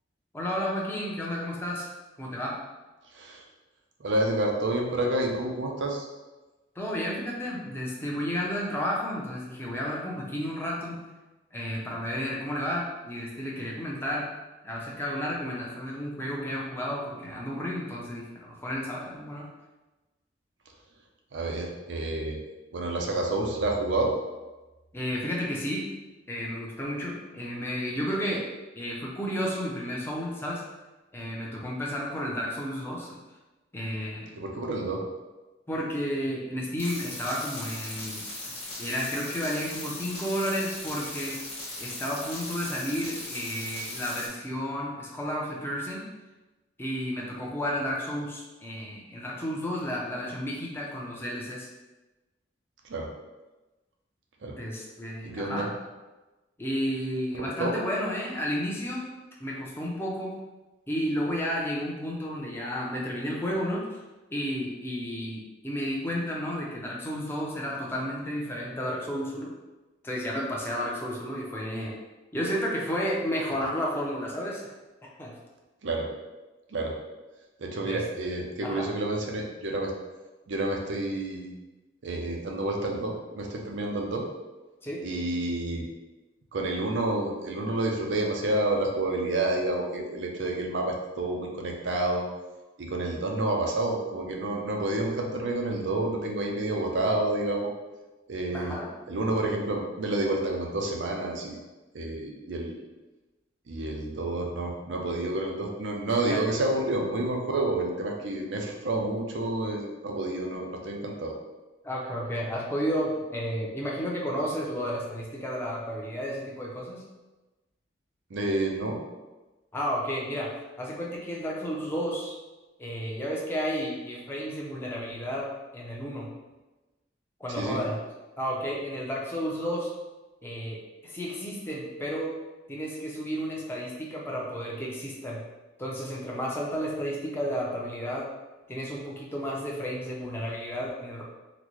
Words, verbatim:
Hola, hola Joaquín, ¿qué onda? ¿Cómo estás? ¿Cómo te va? Hola Edgar, ¿todo bien por acá? ¿Y tú cómo estás? Todo bien, fíjate. Este, voy llegando del trabajo, entonces dije, voy a hablar con Joaquín un rato eh, para ver cómo le va. Y este, le quería comentar acerca de una recomendación de un juego que haya jugado porque ando aburrido, entonces dije, a lo mejor él sabe. Bueno, A ver, eh, bueno, la saga Souls la has jugado. eh, fíjate que sí, eh, me gusta mucho. Eh, me- yo creo que eh, fue curioso mi primer Soul, ¿sabes? Eh, me tocó empezar por el Dark Souls dos. ¿Y por qué por el dos? Porque en Steam estaba como en, era, creo que valía como cinco dólares porque estaba a punto de salir eh, la versión Scholar of the Person y me tocó jugar el Dark Souls, eh, el Dark Souls dos, la, la versión viejita con los D L Cs. Claro, claro. ¿Y Este, qué onda? ajá. Y ¿Te bastante gustó? bueno, ¿eh? Al inicio me costó un poco y luego ya llegó un punto donde ya me terminé el juego, ¿no? Y, y, y me di cuenta, ¿no? De que Dark Souls dos era totalmente diferente a Dark Souls uno. Entonces ya me pasé a Dark Souls uno y fue... Yo siento que fue mejorar la fórmula, ¿sabes? Claro, claro. De hecho, mira, Des- eh, qué curioso que Ajá. lo mencioné. Yo ahora me, yo ahora me estoy eh, dando vuelta al dos, me estoy terminando el dos. ¿Sí? Y con el uno el uno lo disfruté demasiado, la jugabilidad, digamos, que el hecho de que el mapa esté todo muy conectado. Y con el dos no me ha pasado, como que no, no he podido encantarme con el dos, lo tengo ahí medio botado, digamos. Eh, Ajá. el uno por ejemplo, me lo di vuelta como en dos semanas, así, eh, y el, y el dos no, no he podido con el dos. No, no digo que sea aburrido, muy buen juego, el tema es que me he frustrado mucho, eh, no he podido, no, no estoy encantado. Ah, ok, ok. ¿Has podido, eh, imagino que conoces lo de la estadística de la jugabilidad y ese tipo de cosas? Eh, ¿no? Ah, ok, mira, hace cuenta que el Dark Souls dos, eh, ya ves que hay eh, frames de vulnerabilidad en el uno cuando Sí, sí, rodan. Ah, ok, en el Dark Souls dos eh, sí existen, pero tienes que subir una estadística para poder que existan. Entonces, entre más alta la estadística de adaptabilidad, tienes un poquito más de frames de vulnerabilidad en el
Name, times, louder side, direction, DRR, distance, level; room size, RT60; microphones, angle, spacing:
voice 1, 0.3-1.9 2.2-2.6 6.8-11.0 11.5-14.3 14.6-19.5 24.9-25.9 26.3-28.5 28.8-30.6 31.1-33.1 33.7-34.3 35.7-38.2 38.8-41.4 41.8-46.1 46.8-51.7 54.6-55.7 56.6-59.1 59.4-60.4 60.9-64.0 64.3-69.5 70.0-71.9 72.3-74.7 75.0-75.3 77.8-78.0 78.6-78.9 84.8-85.0 98.5-98.9 106.3-106.4 111.8-117.0 119.7-120.5 120.8-122.3 122.8-125.5 125.7-126.3 127.4-128.0 128.4-129.9 130.4-132.3 132.7-135.4 135.8-138.3 138.7-141.2, equal, 15° left, -4 dB, 0.6 m, -32 dB
voice 2, 4.0-6.1 21.3-22.4 22.7-24.1 34.3-35.0 52.8-53.1 54.4-54.5 55.2-55.7 57.3-57.7 75.8-76.1 76.7-76.9 77.6-79.9 80.5-81.5 82.0-84.2 85.0-85.9 86.5-92.2 92.8-97.7 98.3-98.7 99.1-101.6 101.9-102.8 103.7-111.3 118.3-119.0 127.6-127.8, right 2 dB, 90° right, 1 dB, 0.6 m, -29 dB
sound 1, 36.8-44.3, left 2 dB, 35° left, 1.2 m, -38 dB
3.9 x 2.2 x 3.0 m, 1.1 s
head